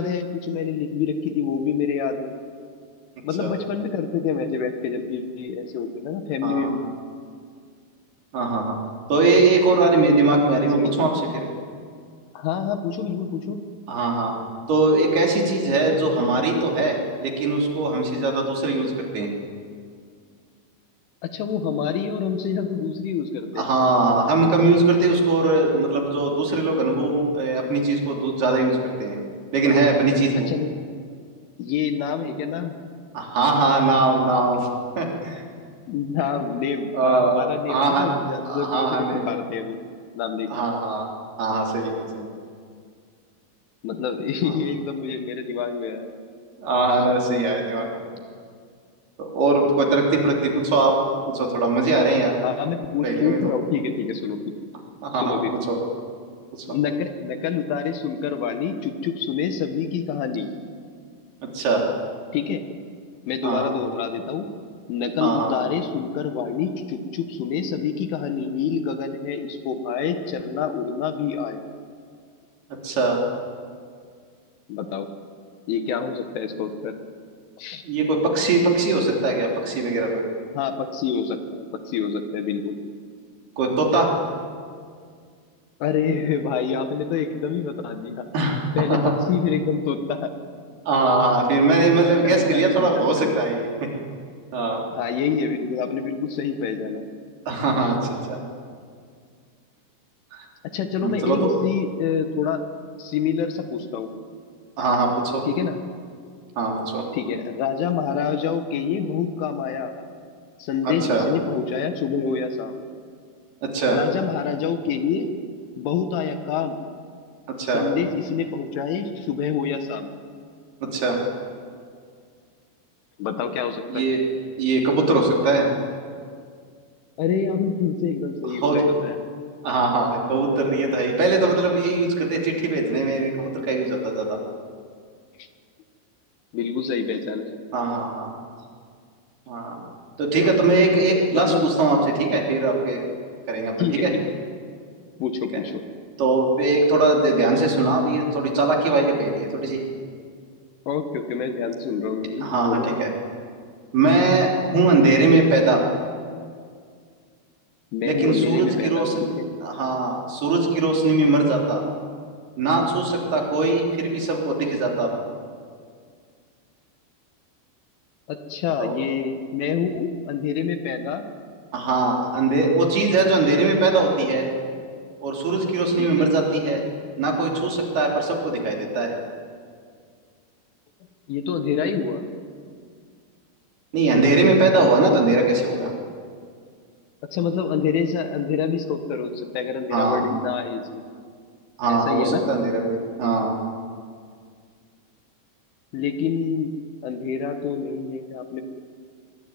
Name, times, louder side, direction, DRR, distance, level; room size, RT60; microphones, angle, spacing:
voice 1, 0.0-2.4 3.2-6.8 10.7-11.1 12.4-13.6 21.2-23.7 30.5-30.7 31.6-32.8 35.9-39.8 40.1-40.6 43.8-46.1 46.9-47.0 52.4-54.5 55.2-55.5 56.7-60.5 62.3-62.6 63.3-64.5 64.9-71.6 74.7-75.1 75.7-77.0 77.6-77.8 80.5-82.8 85.8-88.3 88.7-90.3 92.1-93.3 94.9-97.0 97.8-97.9 100.7-102.6 103.0-104.1 105.5-105.8 107.1-109.9 110.6-112.8 113.9-115.3 115.8-116.8 117.7-120.1 123.2-124.1 127.2-129.2 136.5-137.6 141.3-141.9 143.8-144.2 145.2-145.9 150.9-153.0 157.9-159.5 168.3-171.2 176.0-176.3 181.3-182.2 187.3-191.0 191.9-192.5 195.9-196.8 197.0-198.6, left 6 dB, 75° left, 7 dB, 3.9 m, -26 dB
voice 2, 6.4-6.7 8.3-8.8 9.1-11.5 13.9-14.3 14.7-19.3 23.6-29.2 29.5-30.5 33.1-34.7 35.0-35.4 36.9-38.1 38.5-39.3 40.5-41.1 41.4-42.3 46.6-48.1 49.2-51.0 51.3-52.4 53.0-53.4 55.0-55.4 55.7-55.8 56.6-56.7 61.5-61.8 63.4-63.7 65.2-65.5 72.8-73.2 77.8-80.2 83.6-84.1 88.3-88.6 88.9-89.0 90.9-93.9 94.5-94.8 97.5-98.4 100.3-100.5 101.0-101.5 104.8-105.4 106.6-107.0 110.9-111.2 113.6-114.0 117.6-117.8 120.9-121.2 123.9-124.2 124.6-125.7 128.6-128.8 129.6-134.4 137.7-138.3 139.5-139.8 140.2-143.0 143.5-143.8 144.0-144.1 146.2-149.8 152.4-153.1 153.9-155.8 158.0-159.2 159.6-161.8 162.6-165.2 168.8-168.9 171.7-174.5 175.2-176.8 177.2-179.2 183.9-185.9 189.9-190.2 191.8-193.5, right 3 dB, 55° right, 0 dB, 5.0 m, -21 dB
24.0 x 23.0 x 9.4 m, 2.1 s
omnidirectional pair, 5.8 m